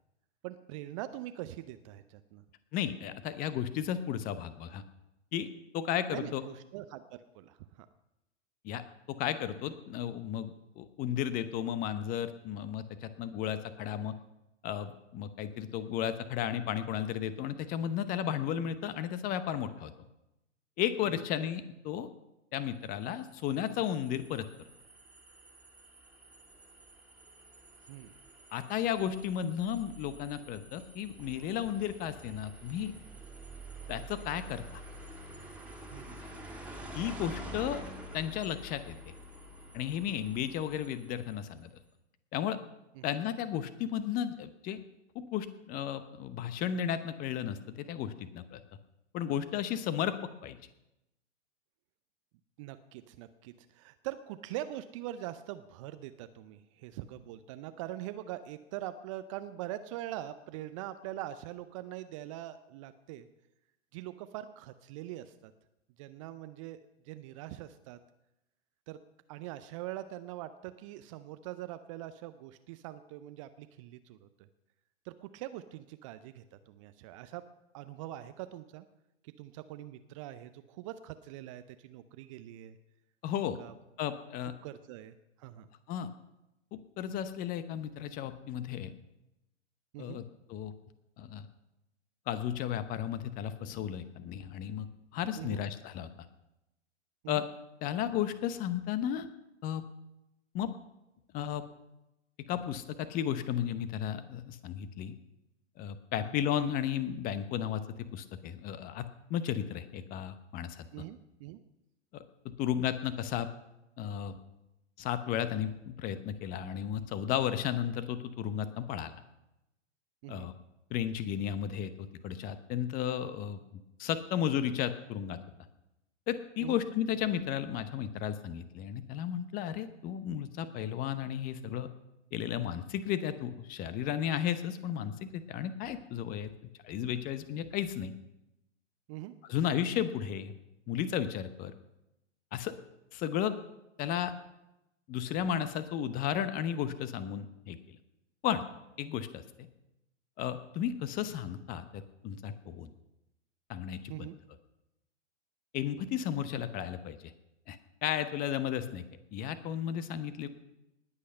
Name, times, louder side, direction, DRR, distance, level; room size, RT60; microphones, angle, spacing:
voice 1, 0.4-2.4 6.1-7.9 21.2-21.3 27.9-28.1 35.9-36.2 43.0-43.1 52.6-63.3 63.9-65.5 66.0-66.8 67.1-68.0 68.9-69.0 69.3-74.3 75.0-77.4 77.7-78.9 79.4-82.8 83.6-83.7 84.6-85.7 89.9-90.2 95.4-95.6 97.2-97.4 106.2-106.4 110.9-111.6 120.2-120.5 126.6-126.8 139.1-139.4 154.1-154.4, right 13 dB, 30° right, 12 dB, 0.5 m, -43 dB
voice 2, 2.7-4.8 5.3-5.5 5.7-6.4 8.6-8.8 9.1-14.1 14.6-19.9 20.8-22.1 22.5-24.5 28.5-32.9 33.9-34.8 36.9-37.8 38.1-39.1 39.7-41.7 42.3-42.6 43.0-44.8 45.1-48.6 49.1-50.1 50.4-50.6 83.2-83.6 84.0-84.5 85.9-86.1 86.7-88.9 90.0-90.2 90.5-90.7 91.2-91.5 92.3-94.9 95.1-96.1 97.3-97.4 97.8-99.3 99.6-99.8 100.5-100.7 101.3-101.6 102.5-105.1 105.8-107.8 108.1-110.8 112.1-113.5 114.0-114.3 115.0-119.1 120.3-120.5 120.9-125.4 126.3-131.9 132.3-136.5 136.8-138.1 139.4-140.5 140.9-141.7 142.5-142.7 143.1-143.5 144.0-144.3 145.1-147.8 148.4-148.6 149.0-149.4 150.4-152.9 153.7-154.3 155.7-157.3 157.7-159.0 159.3-160.5, left 10 dB, 25° left, 13 dB, 0.8 m, -34 dB
sound 1, 23.1-41.6, right 1 dB, 5° right, 2.3 m, -48 dB
19.5 x 8.4 x 5.5 m, 0.91 s
figure-of-eight pair, 110°, 36 cm